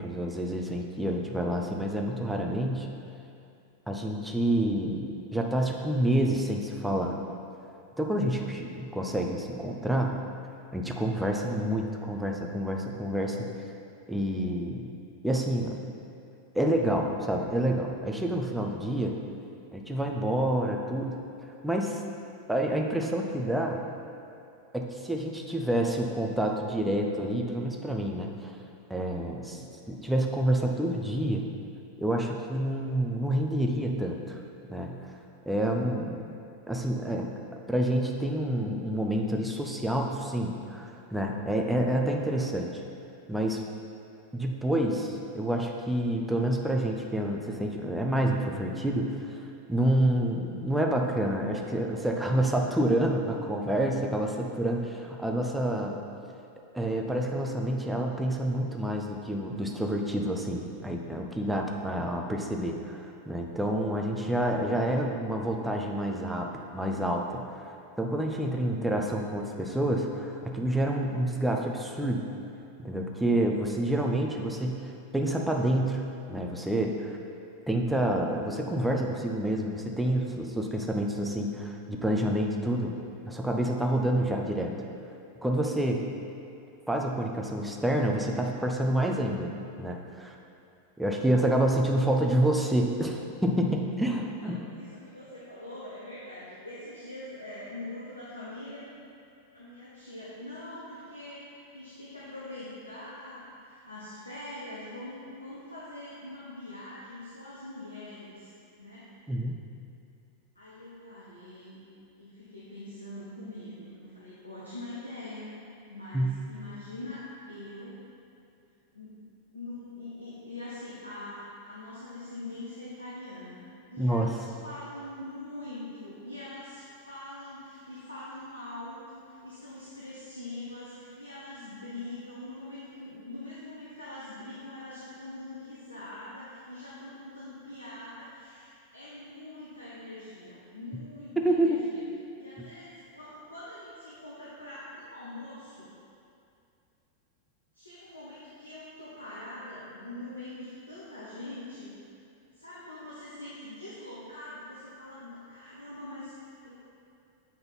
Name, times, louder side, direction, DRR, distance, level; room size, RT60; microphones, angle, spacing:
voice 1, 0.0-2.9 3.9-7.1 8.0-10.2 10.7-13.4 14.1-14.9 15.2-15.9 16.5-19.2 19.7-21.2 21.6-22.0 22.5-23.8 24.7-28.5 28.9-31.4 32.0-34.4 34.7-35.0 35.5-36.2 36.7-37.3 37.7-42.8 43.3-43.6 44.3-49.1 49.7-56.0 56.7-67.4 68.0-72.2 72.8-74.8 75.1-76.0 76.3-77.2 77.7-82.9 83.2-84.7 85.4-86.0 86.9-89.5 89.8-90.3 91.0-94.7 109.3-109.6 116.1-116.3 124.0-124.3 141.4-141.8, right 1 dB, 5° right, 1 dB, 0.6 m, -28 dB
voice 2, 94.3-98.9 99.5-101.5 101.7-108.5 108.8-109.1 110.5-111.8 112.2-115.6 115.9-118.0 118.9-119.1 119.5-142.0 142.3-145.9 147.7-151.9 152.5-156.8, left 1 dB, 80° left, -8 dB, 0.9 m, -43 dB
7.8 x 3.9 x 4.2 m, 2.5 s
figure-of-eight pair, 90°, 0 cm